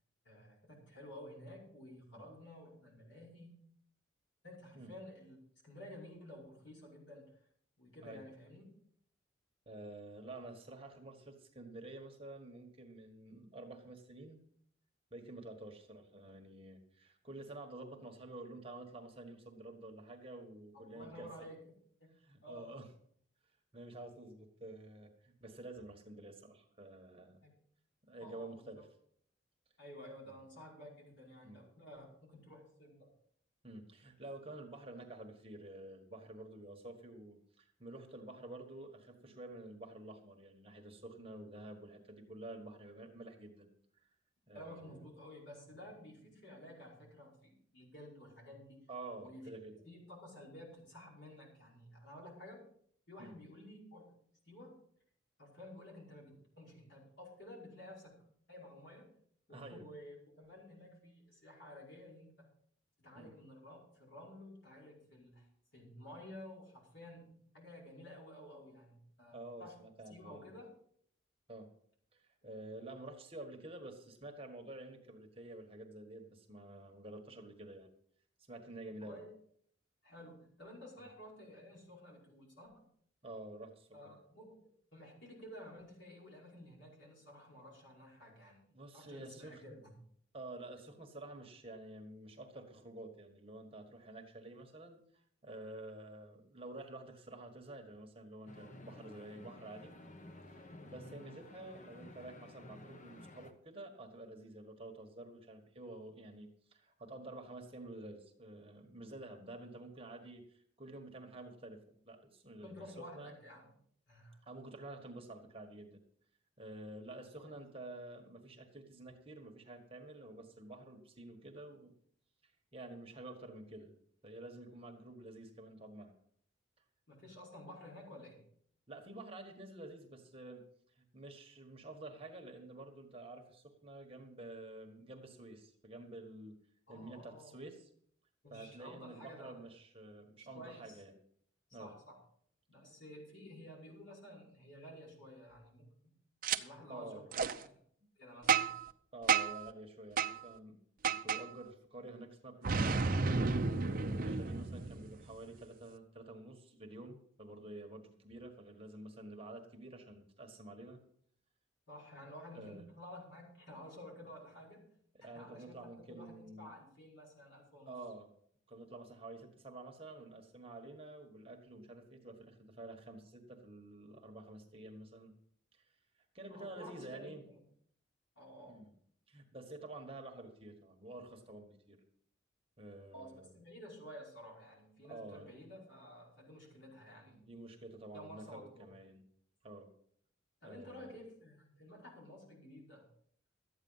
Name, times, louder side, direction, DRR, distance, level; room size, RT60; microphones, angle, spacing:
voice 1, 0.2-3.6 4.4-5.4 5.6-7.4 7.8-8.6 20.7-21.6 22.0-22.1 22.4-22.8 27.4-27.5 28.2-28.9 29.8-33.1 44.5-48.8 49.2-49.5 49.8-52.6 53.1-54.1 54.5-54.7 55.4-59.1 59.5-62.5 63.0-65.5 65.7-70.7 79.0-79.3 80.0-82.8 83.9-84.6 84.9-88.6 88.9-89.9 112.6-113.7 114.1-114.4 117.5-117.6 127.1-128.4 136.9-137.5 138.4-139.6 140.4-141.0 141.7-142.2 142.7-146.1 146.6-147.6 148.2-148.7 161.9-164.8 165.2-168.0 176.5-177.6 178.4-178.8 183.1-187.4 188.1-188.9 190.6-193.0, left 1 dB, 65° left, -3 dB, 5.3 m, -53 dB
voice 2, 9.6-14.4 15.1-21.3 22.2-22.9 23.7-27.4 28.1-28.9 30.3-30.4 31.4-31.6 33.6-43.7 44.0-44.1 44.5-45.0 48.9-49.8 53.2-53.3 59.5-59.9 63.1-63.3 69.3-70.6 71.5-71.7 72.1-77.9 78.5-79.2 83.2-84.1 88.7-89.8 90.3-99.9 100.5-112.8 113.1-113.3 114.4-116.0 116.6-121.9 122.4-124.0 124.2-126.1 128.9-130.6 131.0-136.5 136.9-137.9 138.5-141.1 141.7-141.9 146.9-147.2 149.1-150.8 151.1-153.0 153.8-161.0 162.5-162.8 165.2-166.7 167.9-168.3 168.7-175.3 175.7-175.9 176.3-177.4 178.7-178.9 179.3-182.0 182.8-183.5 185.0-185.7 187.3-189.2 189.6-189.9 190.6-191.1, right 2 dB, 30° right, 3 dB, 1.5 m, -50 dB
sound 1, 98.5-103.5, left 1 dB, 40° left, 1.0 m, -53 dB
Boom, 146.4-146.6 147.3-147.5 148.5-148.9 149.3-149.6 150.2-150.3 151.0-151.4 152.6-155.3, right 5 dB, 45° right, 0.6 m, -32 dB
13.0 x 9.1 x 5.6 m, 0.63 s
head